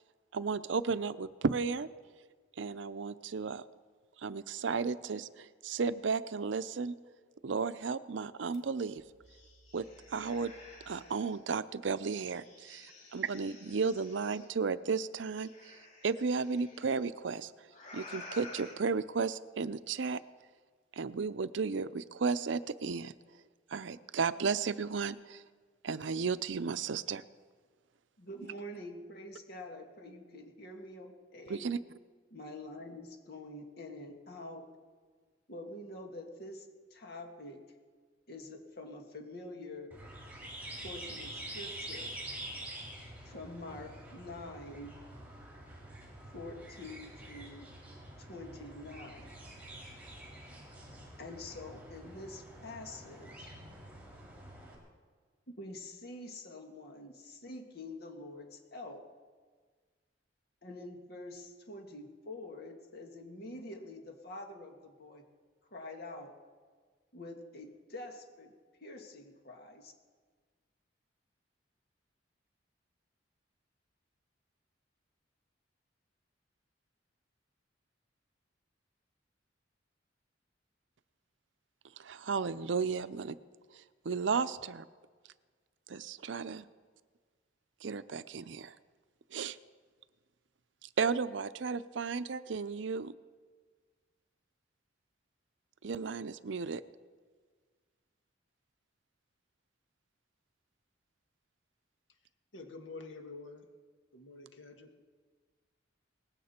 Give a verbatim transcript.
I want to open up with prayer, and I want to, uh, I'm excited to sit back and listen. Lord, help my unbelief with our uh, own Doctor Beverly Hare. I'm going to yield the line to her at this time. If you have any prayer requests, you can put your prayer requests in the chat, and we will do your requests at the end. All right. God bless everyone, and I yield to you, my sister. Good morning. Praise God. I pray you can hear me We okay. can. My line is going in and out. Well, we know that this topic is from a familiar portion of scripture from Mark nine, fourteen through twenty-nine. And so in this passage, we see someone seeking the Lord's help. And in verse twenty-four, it says, immediately the father of the boy cried out with a desperate, piercing cry, Hallelujah. I'm gonna. We lost her. Let's try to get her back in here. Elder, while I try to find her, can you? Your line is muted. Yeah, good morning, everyone. Good morning, Kadra.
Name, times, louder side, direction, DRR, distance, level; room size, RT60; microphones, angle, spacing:
voice 1, 0.3-1.9 2.6-3.6 4.2-6.9 7.4-9.0 9.7-10.5 10.9-15.8 16.0-17.5 17.9-20.2 20.9-23.1 23.7-25.4 25.8-27.2 31.5-31.8 82.0-83.4 83.7-84.9 85.9-86.7 87.8-88.8 89.3-89.6 90.8-93.1 95.8-96.8, right 5 dB, 75° right, 14 dB, 0.5 m, -34 dB
sound 1, 8.5-8.6 9.0-11.4 12.1-14.5 15.3-16.9 17.7-18.7, left 3 dB, 40° left, 2.6 m, -52 dB
voice 2, 28.2-31.7 32.3-34.7 35.5-37.7 38.3-39.9 40.8-42.2 43.2-45.0 46.3-47.7 48.2-49.4 51.2-53.5 55.5-59.0 60.6-65.2 65.7-66.3 67.1-68.5 68.8-69.9, left 1 dB, 55° left, 3 dB, 1.9 m, -46 dB
sound 2, 39.9-54.8, right 1 dB, 10° right, 4.4 m, -47 dB
voice 3, 102.5-103.6 104.1-105.0, left 3 dB, 80° left, 4 dB, 1.7 m, -48 dB
18.5 x 16.0 x 4.3 m, 1.5 s
head